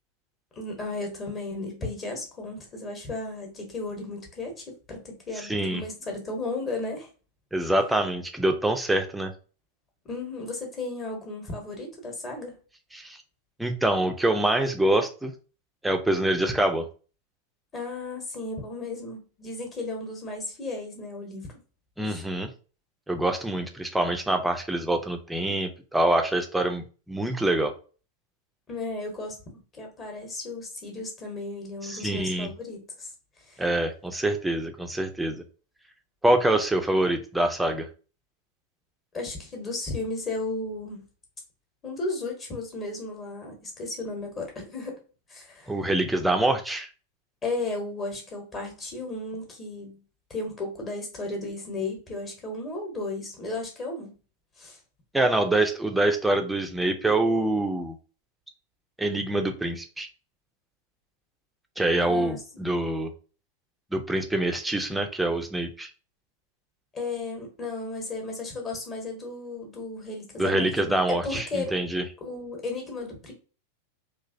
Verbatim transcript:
Ah, eu também e perdi as contas. Eu acho a J K. Rowling muito criativa pra ter criado Sim, uma história tão longa, né? exatamente, que deu tão certo, né? Uhum. Você tem algum favorito da saga? Então, o que eu mais gosto é o Prisioneiro de Azkaban. Ah, sim, é bom mesmo. Dizem que ele é um dos mais fiéis, né, ao livro. Uhum. Eu gosto muito, principalmente na parte que eles voltam no tempo e tal. Acho a história muito legal. É, eu gosto que aparece o Sirius também, ele é um dos meus Sim, favoritos. é, com certeza, com certeza. Qual que é o seu favorito da saga? Eu acho que dos filmes é o um dos últimos mesmo lá, esqueci o nome agora. O Relíquias da Morte? É, eu acho que é o parte um que tem um pouco da história do Snape, eu acho que é um ou dois, mas eu acho que é um. É, não, o da, his- o da história do Snape é o Enigma do Príncipe. Que aí é Ah, o sim. do, do príncipe mestiço, né? Que é o Snape. É, não, mas, é, mas acho que eu gosto mais é do, do Relíquias Do da Morte Relíquias da mesmo. É Morte, porque entendi. o Enigma do Príncipe.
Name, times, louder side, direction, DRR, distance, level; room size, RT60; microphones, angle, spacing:
voice 1, 0.5-7.1 10.0-12.6 17.7-21.6 22.1-22.2 28.7-29.4 29.7-33.1 33.5-33.6 39.1-41.1 41.8-45.0 45.3-45.7 47.4-50.0 50.3-54.1 54.6-54.8 62.1-62.7 66.9-71.7 72.2-73.3, left 2 dB, 25° left, 1 dB, 1.0 m, -34 dB
voice 2, 5.4-5.8 7.5-9.3 12.9-13.2 13.6-15.3 15.8-16.9 22.0-22.5 23.1-27.7 31.8-32.5 33.6-35.4 36.2-37.9 45.7-46.9 55.1-58.0 59.0-60.1 61.8-63.1 63.9-65.9 70.4-72.0, right 1 dB, 5° right, 5 dB, 0.5 m, -25 dB
3.0 x 2.4 x 2.5 m, 0.36 s
figure-of-eight pair, 90°, 0 cm